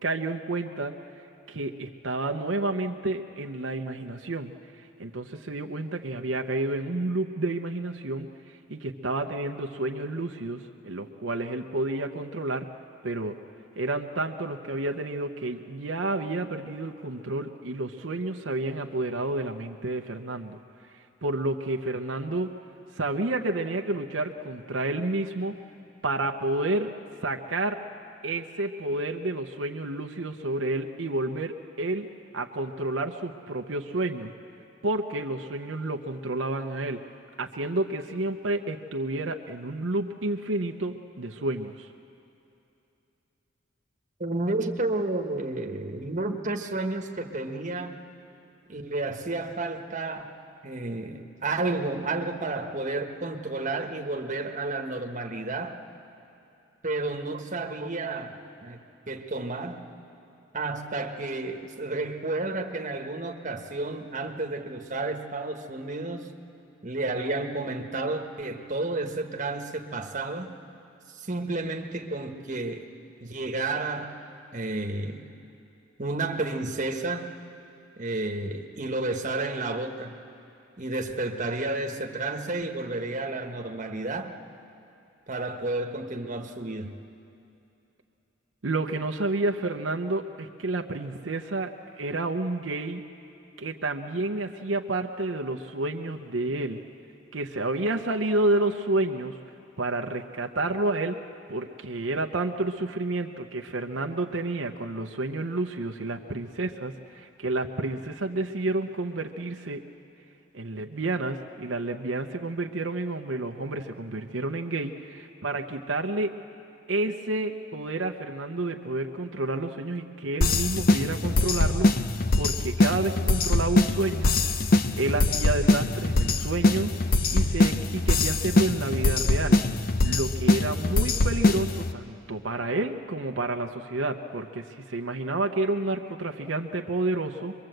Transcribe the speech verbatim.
cayó en cuenta que estaba nuevamente en la imaginación. Entonces se dio cuenta que había caído en un loop de imaginación y que estaba teniendo sueños lúcidos en los cuales él podía controlar, pero eran tantos los que había tenido que ya había perdido el control y los sueños se habían apoderado de la mente de Fernando. Por lo que Fernando sabía que tenía que luchar contra él mismo para poder sacar ese poder de los sueños lúcidos sobre él y volver él a controlar sus propios sueños, porque los sueños lo controlaban a él, haciendo que siempre estuviera en un loop infinito de sueños. En este loop de sueños que tenía, y le hacía falta eh, algo, algo para poder controlar y volver a la normalidad, pero no sabía qué tomar, hasta que recuerda que en alguna ocasión, antes de cruzar Estados Unidos, le habían comentado que todo ese trance pasaba simplemente con que llegara eh, una princesa eh, y lo besara en la boca, y despertaría de ese trance y volvería a la normalidad para poder continuar su vida. Lo que no sabía Fernando es que la princesa era un gay que también hacía parte de los sueños de él, que se había salido de los sueños para rescatarlo a él, porque era tanto el sufrimiento que Fernando tenía con los sueños lúcidos y las princesas, que las princesas decidieron convertirse en lesbianas y las lesbianas se convirtieron en hombres y los hombres se convirtieron en gay, para quitarle ese poder a Fernando de poder controlar los sueños y que él mismo pudiera controlarlo, porque cada vez que controlaba un sueño él hacía desastres en el sueño y, se, y quería hacerlo en la vida real, lo que era muy peligroso tanto para él como para la sociedad, porque si se imaginaba que era un narcotraficante poderoso,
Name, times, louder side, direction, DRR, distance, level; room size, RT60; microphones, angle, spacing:
voice 1, 0.0-0.9 1.5-12.7 13.0-13.4 13.8-20.6 20.9-22.5 22.9-25.6 26.0-26.9 27.2-27.8 28.2-32.1 32.3-34.3 34.8-37.0 37.4-41.9 88.6-91.7 92.0-93.0 93.6-96.8 97.3-99.4 99.8-101.2 101.5-109.8 110.5-116.3 116.9-121.9 122.4-124.3 124.6-129.6 130.0-137.5, right 2 dB, 80° right, 4 dB, 0.8 m, -30 dB
voice 2, 44.2-48.0 48.7-50.3 50.6-55.8 56.8-59.9 60.5-66.3 66.8-70.6 71.1-72.9 73.2-74.2 74.5-75.3 76.0-77.4 78.0-80.2 80.8-84.3 85.3-86.9, right 2 dB, 40° right, 3 dB, 1.3 m, -31 dB
sound 1, 120.4-131.9, left 2 dB, 50° left, 0.7 m, -23 dB
25.0 x 22.5 x 7.9 m, 2.8 s
head